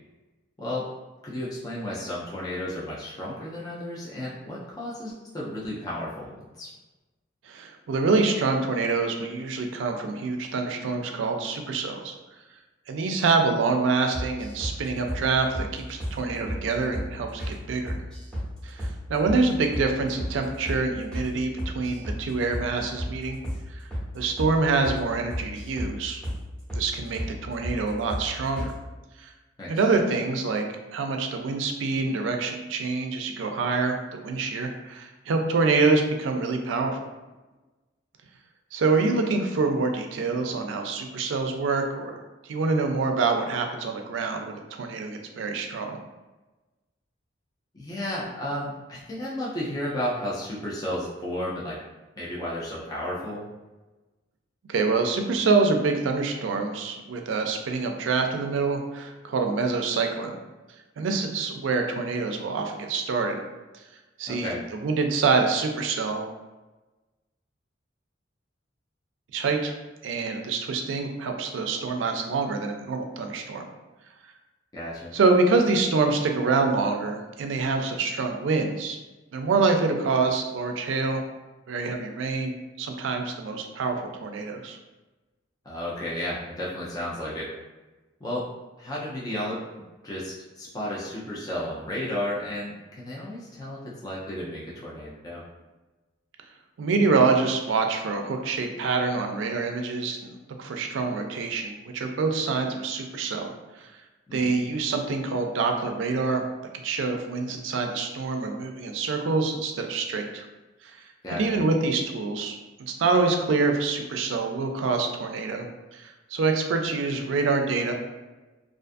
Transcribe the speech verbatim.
Well, could you explain why some tornadoes are much stronger than others and what causes the really powerful ones? Well, the really strong tornadoes will usually come from huge thunderstorms called supercells. And these have a long lasting and spinning up draft that keeps the tornado together and helps it get bigger. Now, when there's a big difference in temperature and humidity between the two air masses meeting, the storm has more energy to use. This can make the tornado a lot stronger. And Right. other things like how much the wind speed and direction change as you go higher, the wind shear, help tornadoes become really powerful. So, are you looking for more details on how supercells work, or do you want to know more about what happens on the ground when a tornado gets very strong? Yeah, um, I think I'd love to hear about how supercells form and like maybe why they're so powerful. Okay, well, supercells are big thunderstorms with a spinning up draft in the middle called a mesocyclone. And this is where tornadoes will often get started. See, Okay. the wind inside a supercell, each height, and this twisting helps the storm last longer than a normal thunderstorm. Gotcha. So, because these storms stick around longer and they have such strong winds, they're more likely to cause large hail, very heavy rain, sometimes the most powerful tornadoes. Okay, yeah, it definitely sounds like it. Well, how do meteorologists spot a supercell on radar and can they always tell if it's likely to make a tornado? Meteorologists watch for a hook shaped pattern on radar images and look for strong rotation, which are both signs of a supercell. They Hmm. use something called Doppler radar that can show if winds inside the storm are moving in circles instead of straight. And even Gotcha. with these tools, it's not always clear if a supercell will cause a tornado. So experts use radar data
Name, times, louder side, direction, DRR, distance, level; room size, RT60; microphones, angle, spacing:
voice 1, 1.2-6.7 29.6-29.7 47.7-51.8 52.2-53.4 64.3-64.6 74.7-75.1 85.6-87.5 88.2-88.5 88.8-89.6 90.0-95.4 104.3-104.6 111.2-111.6, left 1 dB, 20° left, -6 dB, 0.4 m, -33 dB
voice 2, 7.5-12.1 12.9-18.0 18.6-23.4 23.7-23.8 24.1-26.2 26.7-28.7 29.2-29.3 29.7-30.6 30.9-37.0 38.7-42.2 42.5-46.0 54.7-60.4 61.0-63.3 64.2-66.3 69.3-69.7 70.0-73.7 75.1-79.0 79.3-81.2 81.7-84.8 96.8-103.5 103.8-103.9 104.3-106.4 106.7-110.5 111.3-112.5 113.0-115.7 115.9-117.9, right 4 dB, 80° right, 4 dB, 0.4 m, -26 dB
sound 1, 14.1-14.8 15.1-15.2 15.5-15.7 16.0-16.2 16.5-16.6 16.9-17.1 17.4-17.6 17.9-18.5 18.8-19.0 19.3-19.4 19.7-19.9 20.2-20.4 20.7-20.8 21.1-21.3 21.6-22.2 22.5-22.7 23.0-23.1 23.4-23.6 23.9-24.1 24.4-24.5 24.8-25.0 25.3-25.9 26.2-26.4 26.7-26.9 27.2-27.3 27.6-27.8 28.1-28.3 28.6-28.7, equal, 5° left, 1.0 m, -31 dB
2.4 x 2.3 x 2.5 m, 1.1 s
head